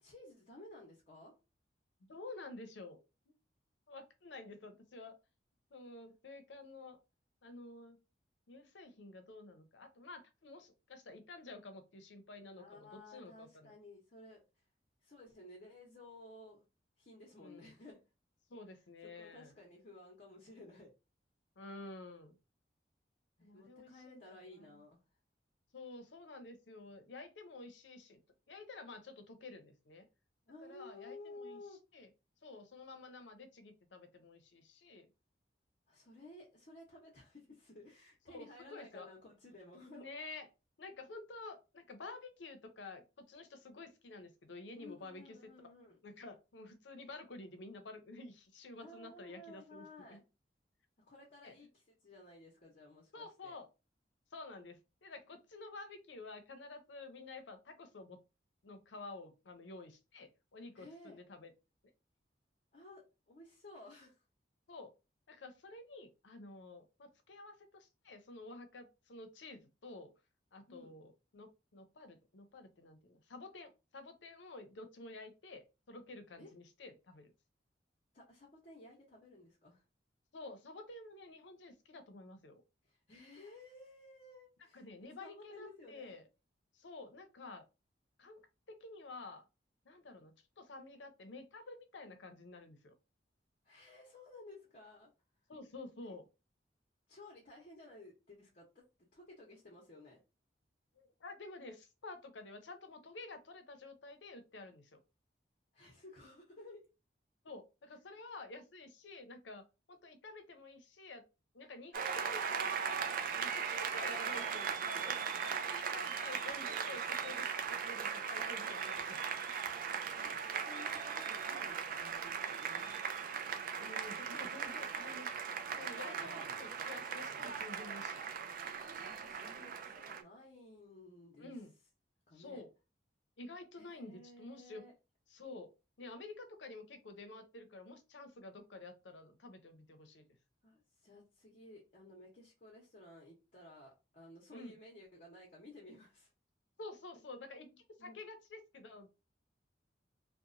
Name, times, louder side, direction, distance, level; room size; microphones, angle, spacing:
voice 1, 0.0-1.3 12.6-14.4 15.0-16.6 17.0-18.0 19.0-20.9 23.4-25.0 30.5-31.8 35.9-40.1 44.8-46.0 48.8-50.2 51.1-53.6 60.7-61.2 62.7-64.2 70.7-70.9 76.4-76.5 78.1-79.8 82.8-84.9 85.2-86.1 93.6-95.1 97.1-98.8 99.1-100.2 105.7-106.8 119.9-123.1 126.2-126.4 128.9-131.5 132.3-132.6 133.8-134.9 140.6-146.3 147.7-148.2, left 2 dB, 45° left, 0.7 m, -55 dB
voice 2, 2.1-3.0 3.3-3.4 3.9-5.2 5.7-7.0 7.4-8.0 8.5-13.7 17.4-17.7 18.5-19.5 21.6-22.4 23.4-24.8 25.7-28.2 28.5-30.1 30.6-31.6 31.9-32.1 32.4-35.1 38.3-39.1 39.9-40.5 40.8-45.4 46.0-50.2 51.4-51.5 53.1-53.7 54.3-58.2 58.6-61.5 64.7-64.9 65.3-70.1 70.5-77.3 80.3-82.6 84.7-86.3 86.7-87.6 88.2-88.4 88.8-89.4 89.8-92.9 95.5-96.3 101.0-105.0 107.4-111.3 111.5-119.2 123.8-125.3 125.7-128.2 131.4-131.7 132.3-132.7 133.4-134.9 135.3-140.3 144.5-144.8 146.8-147.7 148.0-149.1, left 2 dB, 85° left, 0.6 m, -50 dB
Applause, 111.9-130.2, right 6 dB, 50° right, 0.3 m, -39 dB
2.9 x 2.1 x 2.5 m
head